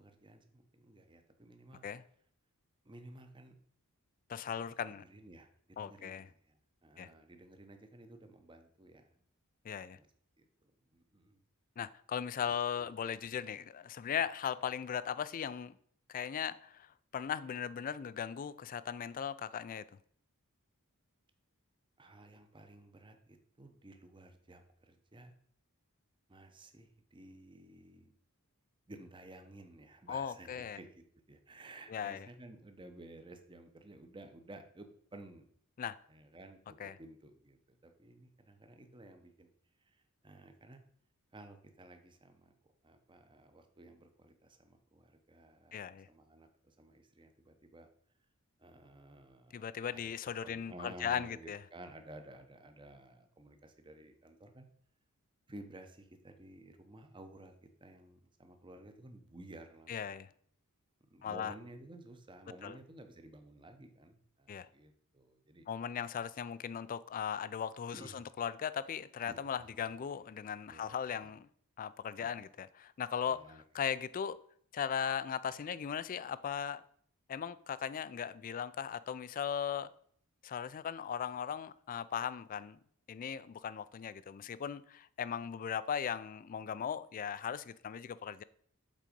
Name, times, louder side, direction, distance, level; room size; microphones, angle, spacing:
voice 1, 0.0-1.8 2.8-3.6 5.0-9.2 9.9-10.1 10.4-11.4 12.4-12.9 22.0-25.3 26.3-28.1 28.9-31.0 31.3-35.5 36.1-39.5 39.8-40.8 41.3-42.5 42.8-47.9 48.6-49.6 49.9-50.1 50.4-54.7 55.5-60.0 61.1-65.6 67.9-68.2 69.3-69.9 70.7-71.3 72.2-72.3 73.3-73.6, right 1 dB, 20° right, 0.8 m, -54 dB
voice 2, 4.3-5.0 5.8-6.3 7.0-7.1 9.6-10.0 11.8-15.8 16.1-19.8 30.1-30.8 31.9-32.3 35.8-36.0 36.8-37.0 45.7-46.1 49.5-51.6 59.9-60.3 61.2-61.5 62.6-62.8 64.5-64.7 65.7-71.5 71.8-74.4 74.7-76.8 77.3-79.9 80.4-82.8 83.1-88.4, left 8 dB, 40° left, 0.3 m, -38 dB
7.5 x 3.9 x 5.1 m
head